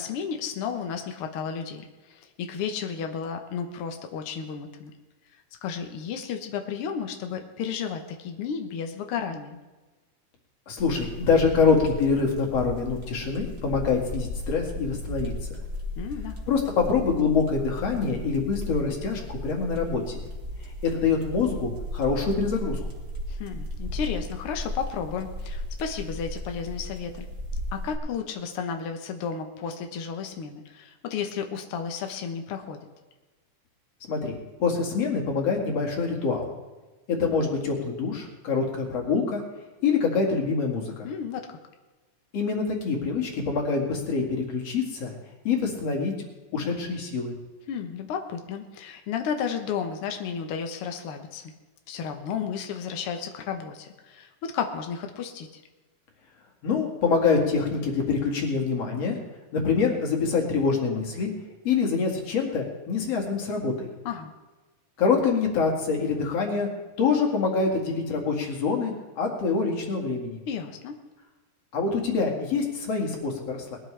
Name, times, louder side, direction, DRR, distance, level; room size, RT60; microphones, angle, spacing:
voice 1, 0.0-4.9 5.6-9.6 16.0-16.4 23.3-27.3 27.7-32.8 41.0-41.6 47.7-51.5 51.9-55.5 64.0-64.3 70.5-70.9, left 7 dB, 85° left, 5 dB, 1.2 m, -33 dB
voice 2, 10.7-15.3 16.5-20.2 20.8-22.8 34.1-36.5 37.1-39.4 39.8-41.1 42.3-45.1 45.4-46.1 46.5-47.3 56.6-59.2 59.5-61.3 61.6-63.9 65.0-66.7 67.0-70.4 71.7-73.8, left 5 dB, 50° left, 0 dB, 2.9 m, -25 dB
sound 1, 10.8-28.0, left 1 dB, 20° right, 1.8 m, -35 dB
20.5 x 12.5 x 3.4 m, 1.2 s
omnidirectional pair, 4.1 m